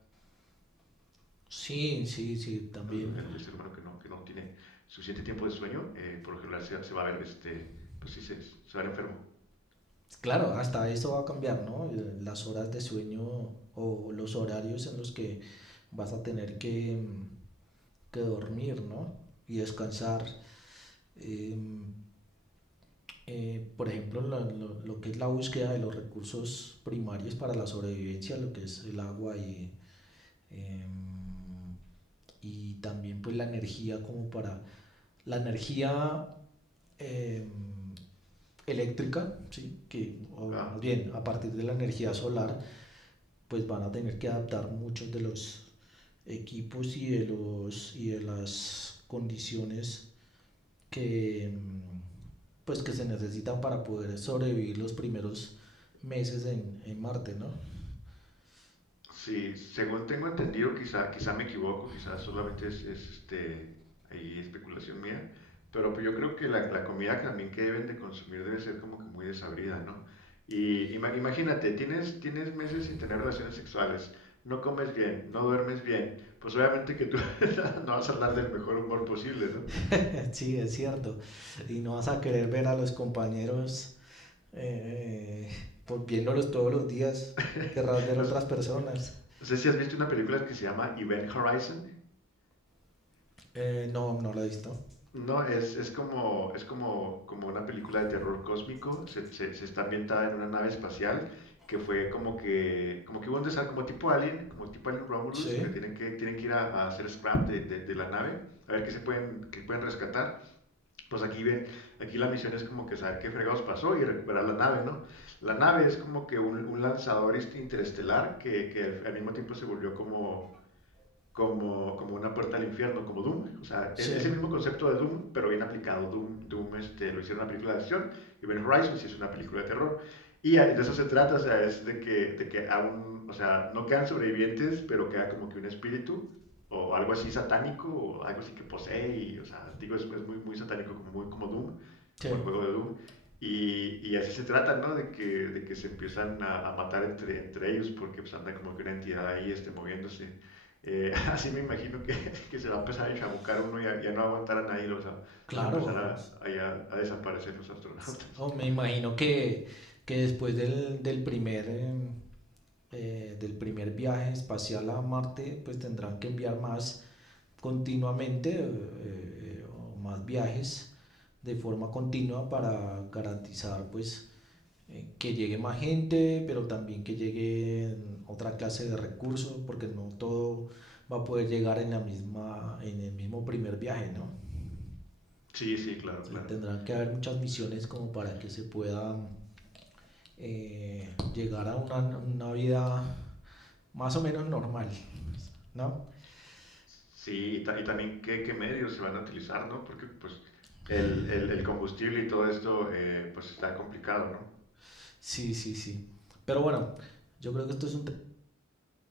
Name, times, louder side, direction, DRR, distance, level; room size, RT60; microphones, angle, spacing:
voice 1, 1.5-3.5 10.2-17.3 18.1-19.1 19.5-21.9 23.3-31.7 32.4-34.9 35.3-36.3 37.0-38.0 38.7-43.1 43.5-50.0 50.9-52.3 52.7-58.0 58.5-58.7 62.2-62.4 72.7-73.0 79.7-87.3 87.7-89.5 93.5-94.8 105.3-105.7 124.0-124.3 142.2-142.5 155.5-156.1 158.0-162.2 162.9-174.6 174.9-184.9 186.3-189.4 190.1-195.5 195.7-196.8 200.8-201.3 204.8-206.0 206.5-208.1, equal, ahead, 0 dB, 1.3 m, -34 dB
voice 2, 2.9-7.6 8.0-9.2 40.5-40.7 59.1-63.6 64.1-79.6 87.4-88.3 89.4-91.9 95.1-108.4 108.7-110.3 111.1-120.5 121.3-136.2 136.7-142.0 142.2-143.2 143.4-156.1 156.4-158.3 185.5-186.5 196.9-200.4 200.9-204.4, left 1 dB, 60° left, 4 dB, 1.9 m, -32 dB
12.0 x 4.4 x 7.0 m, 0.64 s
head